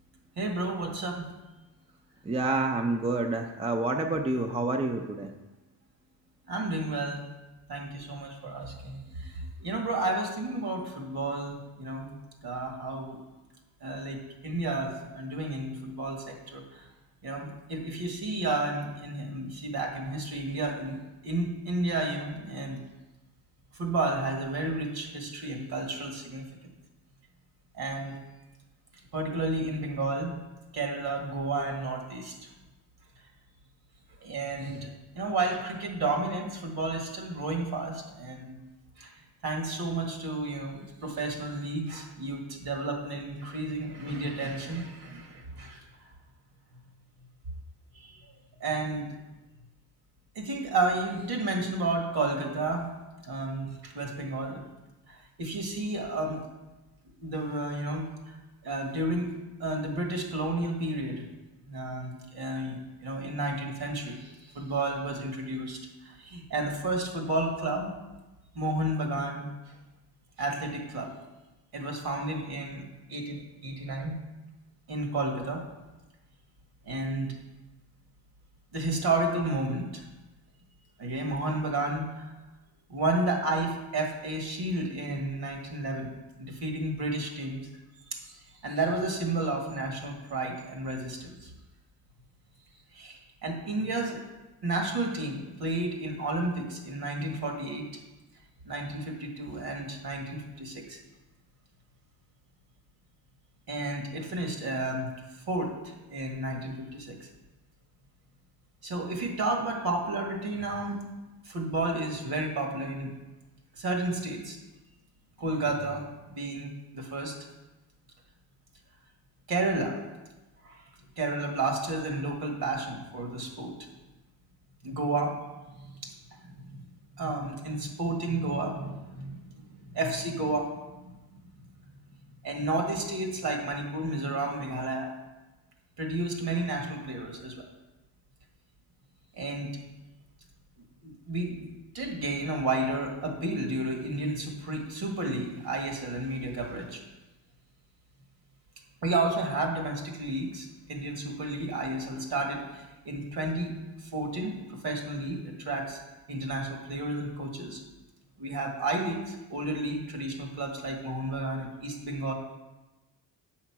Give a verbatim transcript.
Hey bro, what's up? Yeah, I'm good. Uh, what about you? How are you today? I'm doing well. Thank you so much for asking. You know, bro, I was thinking about football, you know, uh, how uh, like India's uh, doing in football sector. You know, if, if you see uh, in, in you see back in history, India in, in India, you know, and football has a very rich history and cultural significance. And particularly in Bengal, Kerala, Goa, and Northeast. And you know, while cricket dominates, football is still growing fast. And thanks so much to you know professional leagues, youth development, increasing media attention, and I think uh, you did mention about Kolkata, um, West Bengal. If you see um, the uh, you know uh, during uh, the British colonial period, um, and, you know in nineteenth century, football was introduced, and the first football club, Mohun Bagan Athletic Club, it was founded in eighteen eighty-nine in Kolkata, and the historical moment. Okay, Mohan Bagan won the I F A Shield in nineteen eleven, defeating British teams, and that was a symbol of national pride and resistance. And India's national team played in Olympics in nineteen forty-eight, nineteen fifty-two, and nineteen fifty-six, and it finished um, fourth in nineteen fifty-six. So, if you talk about popularity now, football is very popular in certain states. Kolkata being the first, Kerala, Kerala Blasters and local passion for the sport. Goa, um, in Sporting Goa, F C Goa, and northeast states like Manipur, Mizoram, Meghalaya produced many national players as well. And we did gain a wider appeal during Indian Super, Super League, I S L, and media coverage. We also have domestic leagues. Indian Super League, I S L, started in twenty fourteen. Professional league attracts international players and coaches. We have I leagues, older league, traditional clubs like Mohun Bagan and East Bengal.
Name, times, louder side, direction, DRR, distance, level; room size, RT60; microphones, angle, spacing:
voice 1, 0.4-1.3 6.5-7.2 7.7-12.1 12.4-13.2 13.8-16.9 17.2-21.0 21.2-22.8 23.7-26.6 27.7-28.2 29.1-30.4 30.7-32.5 34.2-38.6 39.0-39.1 39.4-45.8 47.9-48.3 48.6-49.1 50.4-52.9 53.2-54.7 55.1-56.4 57.2-59.3 59.6-61.2 61.6-67.9 68.6-69.7 70.4-71.2 71.7-74.2 74.9-75.6 76.8-77.4 78.7-80.1 81.0-82.3 82.9-86.1 86.4-87.7 88.0-91.5 92.9-94.2 94.6-97.9 98.6-101.0 103.7-105.1 105.5-107.3 108.8-111.0 111.4-113.2 113.8-114.6 115.4-117.4 119.5-120.0 120.6-120.8 121.2-123.8 124.8-125.4 125.7-126.1 126.4-126.9 127.2-131.4 132.4-135.1 136.0-137.7 139.3-139.8 141.0-141.7 141.9-147.0 149.0-156.0 156.3-157.8 158.4-162.3, right 2 dB, 60° right, 3 dB, 1.9 m, -32 dB
voice 2, 2.2-5.3, right 2 dB, 15° right, 4 dB, 0.5 m, -28 dB
8.3 x 5.7 x 6.0 m, 1.1 s
cardioid pair, 135°, 44 cm